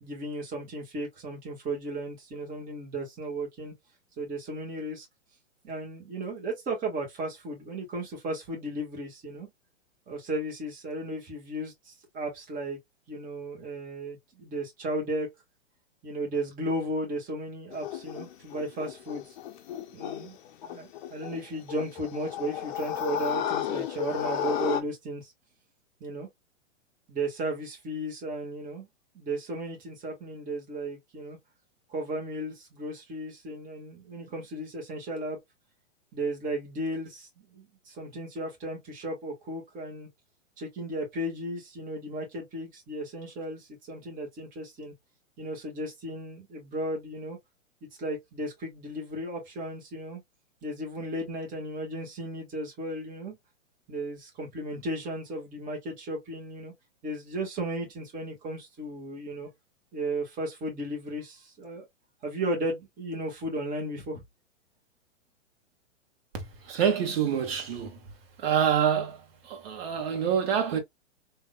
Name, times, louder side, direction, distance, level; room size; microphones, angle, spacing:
voice 1, 0.0-3.7 4.2-5.1 5.6-9.5 10.1-12.8 13.1-15.3 16.0-19.3 19.9-20.4 20.6-25.3 26.0-26.3 27.1-28.9 29.1-31.4 31.9-35.4 36.1-40.1 40.6-44.9 45.4-47.4 48.0-50.2 50.6-53.3 53.9-56.7 57.0-59.5 59.9-61.8 62.2-64.2, right 1 dB, 20° right, 1.5 m, -35 dB
sound 1, 17.7-24.8, left 10 dB, 40° left, 0.6 m, -33 dB
voice 2, 66.3-68.0 68.4-70.8, right 8 dB, 50° right, 1.4 m, -27 dB
3.5 x 2.8 x 2.2 m
hypercardioid pair, 115°, 38 cm